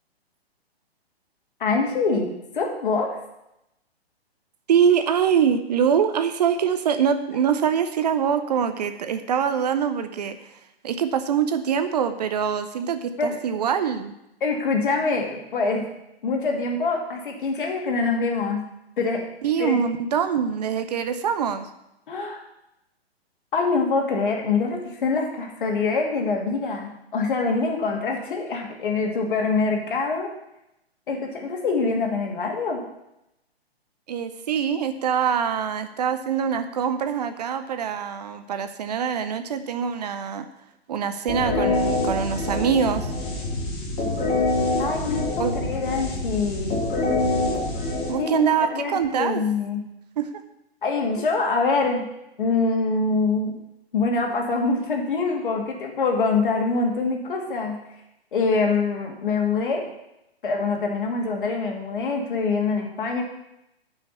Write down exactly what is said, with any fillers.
Angie, ¿sos vos? Sí, ay, Lu, ay, sabes que no, sa- no, no sabía si eras vos, como que t- estaba dudando porque es que pasó mucho tiempo, pero siento que estás Pues, igual. escúchame, pues mucho tiempo, hace quince años que no nos vemos, pero, Sí, un pero, montón, desde que egresamos. ay, no puedo creer, mirá lo que son las casualidades de la vida. O sea, venir a encontrarte en el supermercado. Escucha, ¿vos seguís viviendo acá en el barrio? Eh, sí, estaba, estaba haciendo unas compras acá para, para cenar a la noche. Tengo una, una cena con, con unos amigos. Ay, no lo puedo ¿Vos, creer, Angie. vos qué Sí, andabas? ¿Qué contás? olvídate. Ay, yo, a ver, mm, bueno, ha pasado mucho tiempo, ¿qué te puedo contar? Un montón de cosas. Em, me mudé, pero cuando terminamos el secundario me mudé, estuve viviendo en España.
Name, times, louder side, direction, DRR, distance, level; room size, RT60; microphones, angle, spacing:
voice 1, 1.6-3.2 13.2-13.4 14.4-15.9 16.2-18.7 19.0-19.3 19.6-19.8 22.1-22.4 23.5-30.3 31.1-32.9 44.8-46.8 48.2-49.8 50.8-52.1 52.4-53.6 53.9-57.8 58.3-59.8 60.4-63.2, left 4 dB, 55° left, 2 dB, 2.5 m, -24 dB
voice 2, 4.7-10.5 10.8-14.1 19.4-21.7 34.1-40.5 40.9-43.1 45.4-45.5 48.1-49.4 50.2-50.3, right 7 dB, 40° right, 10 dB, 0.8 m, -24 dB
sound 1, 41.3-48.9, left 2 dB, 20° left, 2.3 m, -26 dB
9.6 x 5.8 x 8.3 m, 0.86 s
figure-of-eight pair, 120°, 31 cm